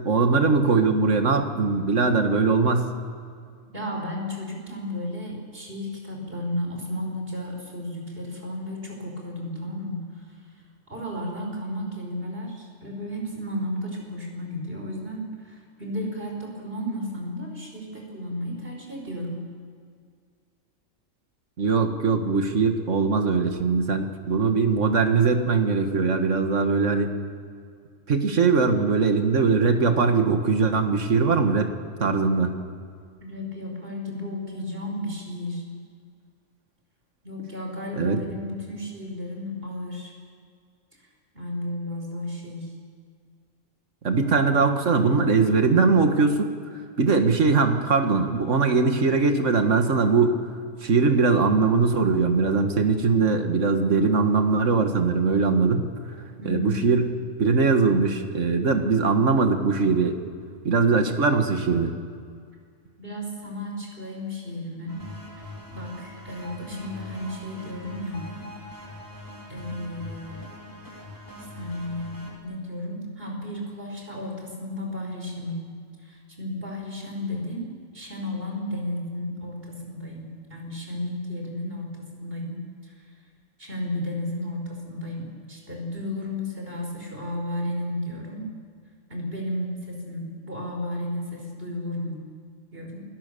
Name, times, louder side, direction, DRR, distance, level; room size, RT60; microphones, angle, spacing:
voice 1, 0.0-2.9 21.6-27.1 28.1-31.7 32.0-32.5 38.0-38.2 44.0-46.5 47.0-50.4 50.8-55.9 56.5-57.1 57.4-60.2 60.6-61.9, right 4 dB, 70° right, 6 dB, 2.1 m, -21 dB
voice 2, 3.7-10.2 10.9-19.5 33.2-35.6 37.2-40.1 41.3-42.7 56.4-56.8 63.0-65.0 65.7-68.2 69.5-70.4 71.4-75.6 76.0-77.7 77.9-81.9 82.2-82.9 83.6-88.5 89.1-92.2 92.7-93.0, left 1 dB, 45° right, 1 dB, 5.4 m, -33 dB
sound 1, 64.9-72.4, left 2 dB, 15° right, 3.5 m, -42 dB
28.5 x 17.0 x 6.9 m, 2.2 s
omnidirectional pair, 1.3 m